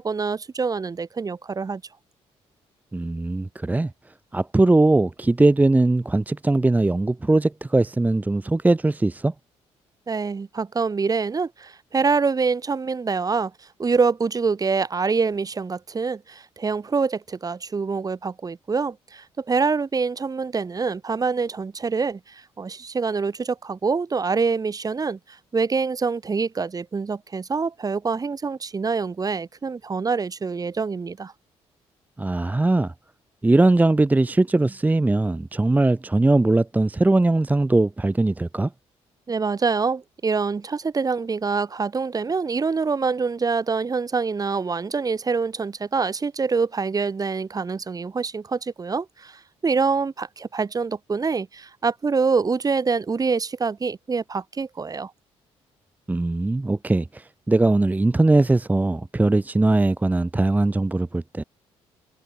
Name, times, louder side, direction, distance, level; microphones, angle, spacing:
voice 1, 0.0-1.8 10.1-31.3 39.3-55.1, right 4 dB, 35° right, 2.0 m, -25 dB
voice 2, 2.9-3.9 4.3-9.3 32.2-32.9 33.4-38.7 56.1-61.4, right 2 dB, 15° right, 0.9 m, -20 dB
cardioid pair, 80°, 11 cm